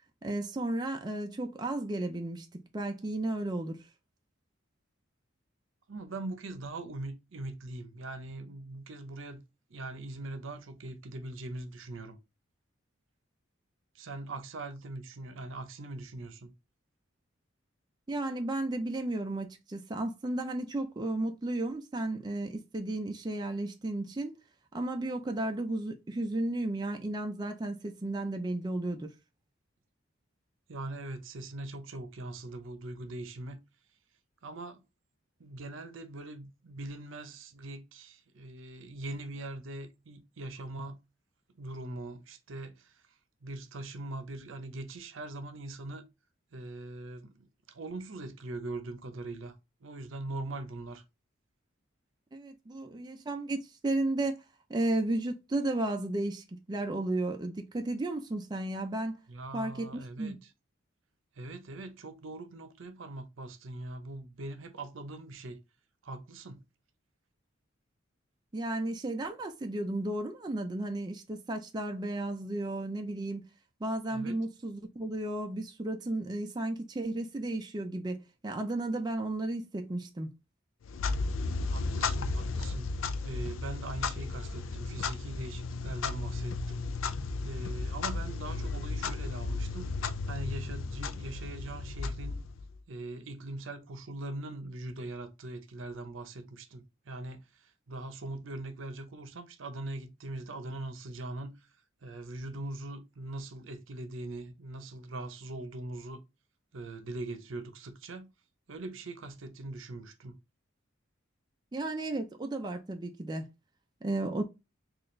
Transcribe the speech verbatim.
E, sonra e, çok az gelebilmiştik. Belki yine öyle olur. Ama ben bu kez daha ümit, ümitliyim. Yani bu kez buraya, yani İzmir'e daha çok gelip gidebileceğimizi düşünüyorum. Sen aksi halde mi düşünüyorsun? Yani aksini mi düşünüyorsun? Yani ben de bilemiyorum açıkçası. Aslında hani çok e, mutluyum sen e, istediğin işe yerleştiğin için. Ama bir o kadar da huzu- hüzünlüyüm ya. İnan zaten sesinden de belli oluyordur. Yani evet, sesine çok çabuk yansıdı bu duygu değişimi. Ama genelde böyle bilinmezlik, e, yeni bir yerde yaşama durumu, işte bir taşınma, bir hani geçiş her zaman insanı e, olumsuz etkiliyor gördüğüm kadarıyla. O yüzden normal bunlar. Evet, bu yaşam geçişlerinde e, vücutta da bazı değişiklikler oluyor. Dikkat ediyor musun sen ya? Ben fark Ya etmiştim. evet, evet, evet, çok doğru bir noktaya parmak bastın ya. Bu benim hep atladığım bir şey. Haklısın. Yani şeyden bahsediyordum, doğru mu anladın? Hani işte saçlar beyazlıyor, ne bileyim, bazen bir Evet. mutsuzluk oluyor, bir suratın e, sanki çehresi değişiyor gibi. Yani Adana'da ben onları hissetmiştim. Haklısın, haklısın. Ee, ben de aynı şeyi kastettim. Fiziki değişikliklerden bahsettim. Ee, ama ben daha çok olayı şöyle ele almıştım. Hani yaşayacağı, yaşayacağın şehrin e, iklimsel koşullarının vücuda yarattığı etkilerden bahsetmiştim. Yani daha somut bir örnek verecek olursam, işte Adana'ya gittiğimizde Adana'nın sıcağının e, vücudumuzu nasıl etkilediğini, nasıl rahatsız olduğumuzu e, dile getiriyorduk sıkça. Öyle bir şey kastettiğini düşünmüştüm. Yani evet, o da var tabii ki de.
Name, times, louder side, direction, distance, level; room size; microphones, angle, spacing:
voice 1, 0.2-3.9 18.1-24.3 24.7-29.1 52.3-54.4 54.7-59.2 59.5-59.9 60.2-60.4 68.5-73.4 73.8-80.3 111.7-113.5 114.0-114.4, right 2 dB, 20° right, 0.4 m, -33 dB
voice 2, 5.9-9.4 9.7-12.2 13.9-16.5 30.7-33.6 34.4-34.8 35.4-41.0 41.6-43.0 43.4-46.1 46.5-49.6 49.8-51.0 59.3-60.5 61.4-65.6 66.0-66.6 74.1-74.4 81.7-86.9 87.4-89.9 90.3-92.4 92.9-101.7 102.0-106.2 106.7-108.3 108.7-110.4, right 2 dB, 70° right, 0.7 m, -41 dB
Clock, 80.8-92.8, left 3 dB, 75° left, 0.4 m, -34 dB
4.1 x 2.4 x 3.1 m
head